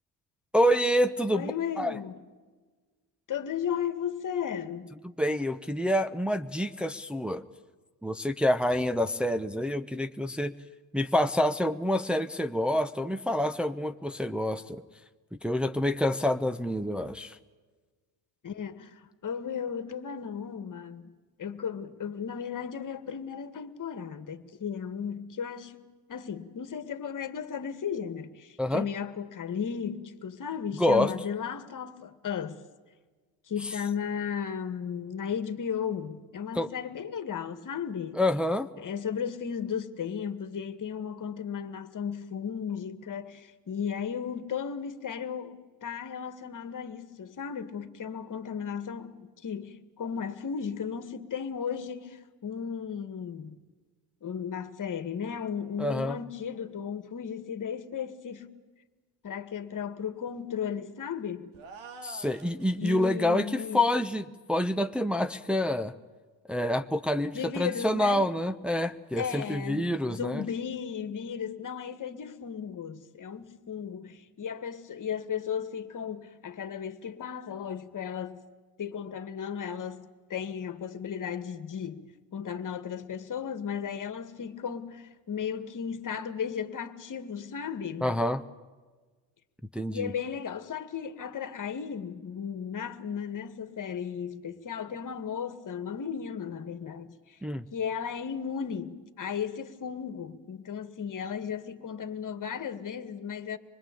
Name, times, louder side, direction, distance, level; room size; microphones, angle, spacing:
voice 1, 0.5-1.5 1.8-2.0 5.0-7.4 8.0-10.5 10.9-14.8 15.4-17.4 28.6-28.9 30.7-31.1 36.6-36.7 38.1-38.7 55.8-56.2 62.0-65.9 66.5-70.4 88.0-88.4 89.7-90.1 97.4-97.6, left 1 dB, ahead, 1.0 m, -27 dB
voice 2, 1.3-2.2 3.3-4.9 18.4-21.1 21.4-32.6 33.5-38.2 38.8-53.6 54.2-58.5 59.2-61.5 62.8-63.8 67.3-68.2 69.2-78.4 78.8-82.0 82.3-88.1 89.9-97.1 97.7-103.6, left 7 dB, 40° left, 2.1 m, -35 dB
sound 1, 61.5-63.1, right 4 dB, 75° right, 2.7 m, -47 dB
26.0 x 20.5 x 8.7 m
supercardioid pair, 80°, 48 cm